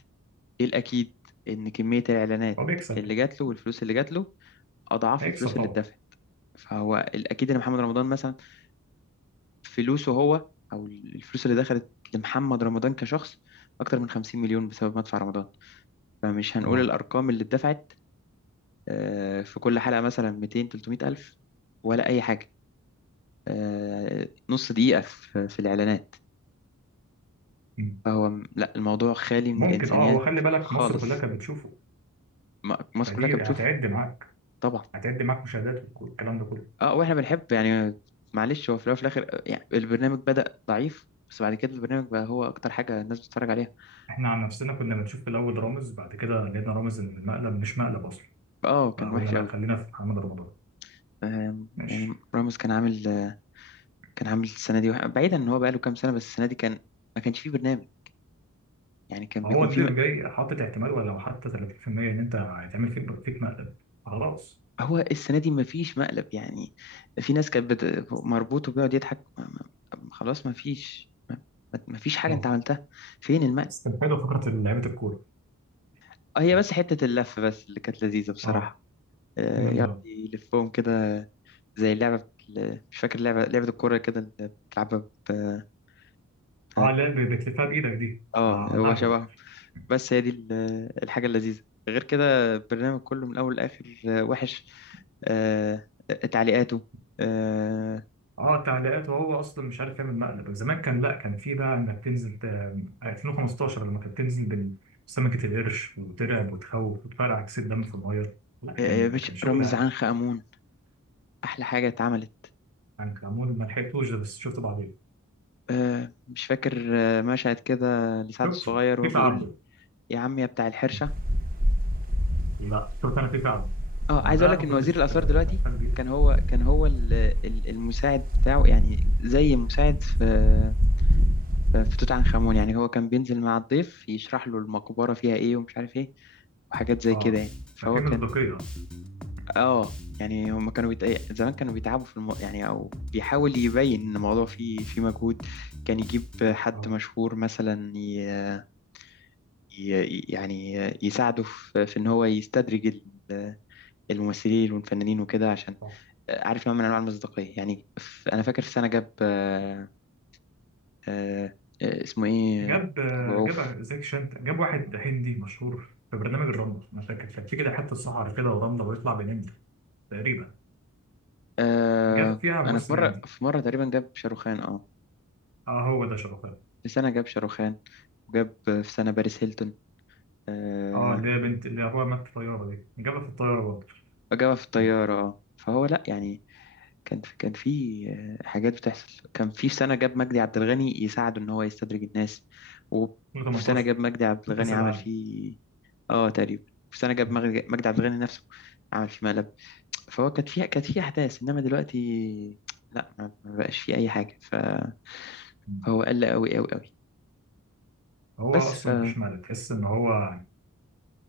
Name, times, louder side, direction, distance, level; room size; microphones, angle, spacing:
voice 1, 0.6-1.1 1.5-2.6 3.0-4.3 4.9-5.8 6.7-8.5 9.6-10.4 10.7-11.8 12.1-13.3 13.8-15.7 16.2-17.8 18.9-21.3 21.8-22.4 23.5-26.0 28.0-30.2 30.8-31.0 32.6-33.4 34.6-34.8 36.8-37.9 38.3-41.0 41.3-44.0 48.6-49.5 51.2-53.8 54.2-56.8 57.2-57.8 59.1-59.9 64.8-69.6 69.9-71.0 71.3-71.4 71.7-73.7 76.3-78.7 79.4-81.2 81.8-82.2 82.5-84.5 84.8-85.6 86.8-86.9 88.3-91.6 91.9-95.8 96.1-96.8 97.2-98.0 108.8-110.4 111.4-112.3 115.7-119.4 120.1-121.1 124.1-125.6 126.0-130.7 131.7-136.1 136.7-137.5 137.8-138.2 139.5-139.9 140.2-148.6 149.7-153.0 153.3-156.0 156.3-159.9 161.0-161.5 161.8-162.8 163.3-163.5 171.6-172.4 172.6-174.8 176.8-177.8 178.3-179.7 180.5-181.2 184.3-185.3 185.6-186.4 187.1-193.1 193.5-195.5 196.1-196.6 196.9-199.8 200.1-202.6 202.9-204.3 204.5-205.5 205.8-206.8 208.5-209.1, left 6 dB, 50° left, 0.4 m, -26 dB
voice 2, 2.6-3.1 5.2-5.7 16.6-16.8 27.8-27.9 29.6-31.6 33.1-34.1 35.0-36.6 44.1-48.2 49.0-50.5 51.8-52.1 59.4-63.7 64.1-64.4 72.3-72.4 73.8-75.1 78.4-78.6 79.6-80.0 86.8-88.1 88.5-89.1 98.4-104.7 105.1-108.3 108.6-109.8 113.0-114.9 118.4-118.8 119.1-119.5 122.6-123.7 124.2-124.6 125.1-125.4 125.6-125.9 137.1-137.3 137.9-138.6 146.7-146.9 162.6-165.9 166.1-169.5 170.1-170.5 172.1-173.1 175.7-176.6 180.9-183.8 193.3-193.8 194.6-195.0 205.7-205.8 208.4-210.4, right 2 dB, 90° right, 2.0 m, -28 dB
sound 1, 121.1-124.5 125.0-132.7, equal, 40° right, 1.1 m, -22 dB
Bass guitar, 136.7-137.1 137.3-142.0 142.3-146.6, equal, 5° left, 0.8 m, -39 dB
12.5 x 6.6 x 2.3 m
head